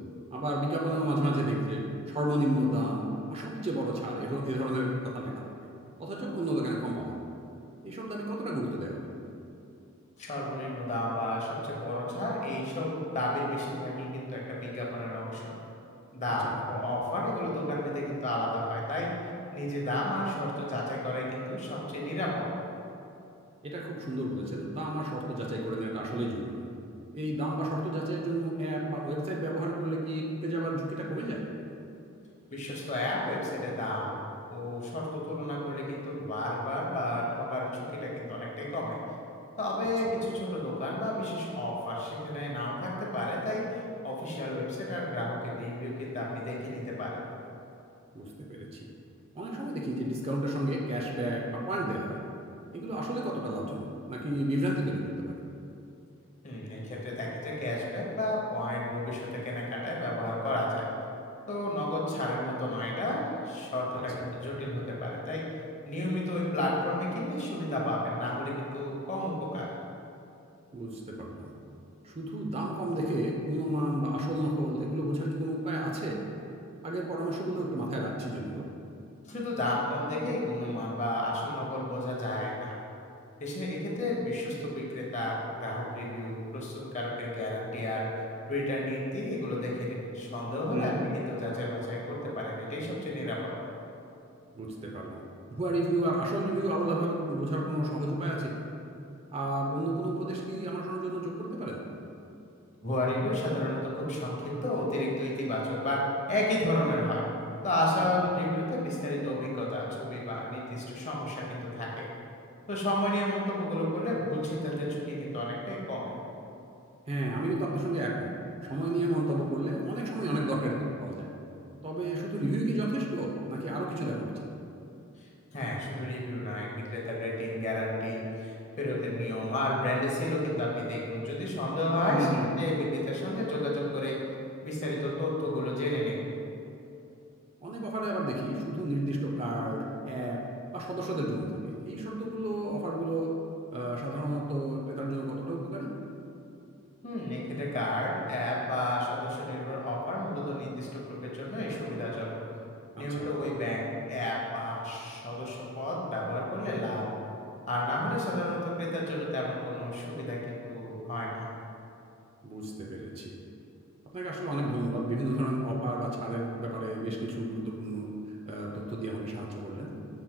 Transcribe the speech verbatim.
আবার বিজ্ঞাপনের মাঝে, মাঝে দেখবেন সর্বনিম্ন দাম বা সবচেয়ে বড় ছাড় এ এ ধরনের কথা লেখা থাকে। অথচ অন্য দোকানে কম পাবেন। এইসব দাবি কতটা গুরুত্ব দেওয়া হবে? সর্বনিম্ন দাম বা সবচেয়ে বড় ছাড় এইসব দাবির বেশিরভাগই কিন্তু একটা বিজ্ঞাপনের অংশ। দাম আচ্ছা, ও অফার এগুলো দোকানটিতে কিন্তু আলাদা হয়। তাই নিজে দাম আর শর্ত যাচাই করাই কিন্তু সবচেয়ে নিরাপদ। এটা খুব সুন্দর বলেছেন। দাম আর শর্ত যাচাই করে নেওয়াটা আসলেই জরুরি। এই দাম বা শর্ত যাচাইয়ের জন্য অ্যাপ বা ওয়েবসাইট ব্যবহার করলে কি ঠকে যাওয়ার ঝুঁকিটা কমে যায়? বিশ্বস্ত অ্যাপ, ওয়েবসাইটে দাম ও শর্ত তুলনা করলে কিন্তু বারবার বা ঠকার ঝুঁকিটা কিন্তু অনেকটাই কমে। তবে আচ্ছা, কিছু ছোট দোকান বা বিশেষ অফার সেখানে নাও থাকতে পারে। তাই অফিসিয়াল ওয়েবসাইট আর গ্রাহকের রিভিউ কিন্তু আপনি দেখে নিতে পারেন। বুঝতে পেরেছি। অনেক সময় দেখি যে ডিসকাউন্টের সঙ্গে ক্যাশব্যাক বা পয়েন্ট দেওয়া হয়। এগুলো আসলে কতটা লাভজনক নাকি বিভ্রান্তি তৈরি করতে পারে? হুম, এক্ষেত্রে দেখা যায় ক্যাশব্যাক বা পয়েন্ট ভবিষ্যতে কেনাকাটায় ব্যবহার করা যায়। তো নগদ ছাড়ের মতো নয় এটা, শর্তটা আচ্ছা, কিন্তু জটিল হতে পারে। তাই নিয়মিত ওই প্ল্যাটফর্মে কিনলে সুবিধা পাবেন, না হলে কিন্তু কম উপকার। বুঝতে পারলাম। শুধু দাম কম দেখে গুণমান বা আসল নকল এগুলো বোঝার কি কোনো উপায় আছে? আগের পরামর্শগুলো একটু মাথায় রাখছি যদিও। শুধু দাম কম দেখে গুণমান বা আসল নকল বোঝা যায় না। এসে এক্ষেত্রে বিশ্বস্ত বিক্রেতা, গ্রাহক রিভিউ, প্রস্তুতকারকের গ্যারান্টি আর রিটার্ন নীতি এগুলো দেখে নিন। সন্দেহ হলে আপনি কিন্তু যাচাই বাছাই করতে পারেন, এটাই সবচেয়ে নিরাপদ। বুঝতে পারলাম। ভুয়া রিভিউ আর আসল রিভিউ আলাদাভাবে বোঝার কোনো সহজ উপায় আছে? আর অন্য কোনো উপদেশ কি আমার জন্য যোগ করতে পারেন? ভুয়া রিভিউ সাধারণত খুব সংক্ষিপ্ত, অতিরিক্ত ইতিবাচক বা একই ধরনের হয়। তো আসল রিভিউতে বিস্তারিত অভিজ্ঞতা, ছবি বা নির্দিষ্ট সমস্যা কিন্তু থাকে। তো সময় নিয়ে মন্তব্যগুলো করলে ভুল সিদ্ধান্তের ঝুঁকি কিন্তু অনেকটাই কমে। হ্যাঁ, আমিও তো আপনার সঙ্গে একমত। সময় নিয়ে মন্তব্য করলে অনেক সময় অনেক দরকারি তথ্য পাওয়া যায়। তবে শুধু রিভিউ কি যথেষ্ট নাকি আরো কিছু দেখা উচিত? হ্যাঁ, শুধু রিভিউ নয়, বিক্রেতার রেটিং, গ্যারান্টি, ফেরতের নিয়ম আর ব্র্যান্ডের সেলও কিন্তু আপনি দেখুন। যদি সন্দেহ হয় সেক্ষেত্রে বিক্রেতার সঙ্গে যোগাযোগ করে বিস্তারিত তথ্যগুলো জেনে নিন। অনেক অফারে আবার দেখি শুধু নির্দিষ্ট কার্ড, অ্যাপ বা সদস্যদের জন্য থাকে। এই শর্তগুলো অফারগুলো আহ, সাধারণত ক্রেতার জন্য কতটা উপকারী? হুম, এক্ষেত্রে কার্ড, অ্যাপ বা সদস্য নির্ভর অফার মূলত নির্দিষ্ট গ্রুপের জন্য এই সুবিধাজনক। আচ্ছা, নিয়মিত ওই ব্যাংক, অ্যাপ বা সদস্য পদ ব্যবহার করলে লাভ। আর না হলে সাধারণত ক্রেতার জন্য তেমন কোনো সুবিধা কিন্তু হয় না। বুঝতে পেরেছি। আপনাকে আসলে অনেক ধন্যবাদ। বিভিন্ন ধরনের অফার বা ছাড়ের ব্যাপারে বেশ কিছু গুরুত্বপূর্ণ আহ, তথ্য দিয়ে আমাকে সাহায্য করলেন।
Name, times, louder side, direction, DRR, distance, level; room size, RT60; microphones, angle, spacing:
voice 1, 0.3-5.5 6.0-7.2 7.8-9.0 16.4-16.5 23.6-26.6 27.1-31.4 48.1-48.9 49.3-52.2 52.7-55.3 64.0-64.1 70.7-71.5 72.0-76.2 76.8-78.6 90.7-91.1 94.5-95.2 95.5-98.6 99.3-101.8 117.1-118.3 118.6-121.3 121.8-124.4 132.1-132.5 137.6-140.4 140.7-143.3 143.7-145.9 152.9-153.3 162.4-163.3 164.1-168.1 168.5-170.0, right 1 dB, 30° right, -1 dB, 0.4 m, -32 dB
voice 2, 10.2-15.5 16.1-19.1 19.5-22.5 32.5-34.2 34.5-37.7 38.0-39.0 39.6-47.2 56.4-60.9 61.5-65.4 65.9-69.7 79.3-82.8 83.4-88.1 88.5-93.5 102.8-106.0 106.3-107.2 107.6-112.1 112.7-116.1 125.5-132.3 132.6-134.2 134.6-136.2 147.0-152.4 153.0-157.1 157.7-161.5, left 1 dB, 35° left, -3 dB, 0.7 m, -32 dB
5.8 x 2.5 x 3.6 m, 2.7 s
head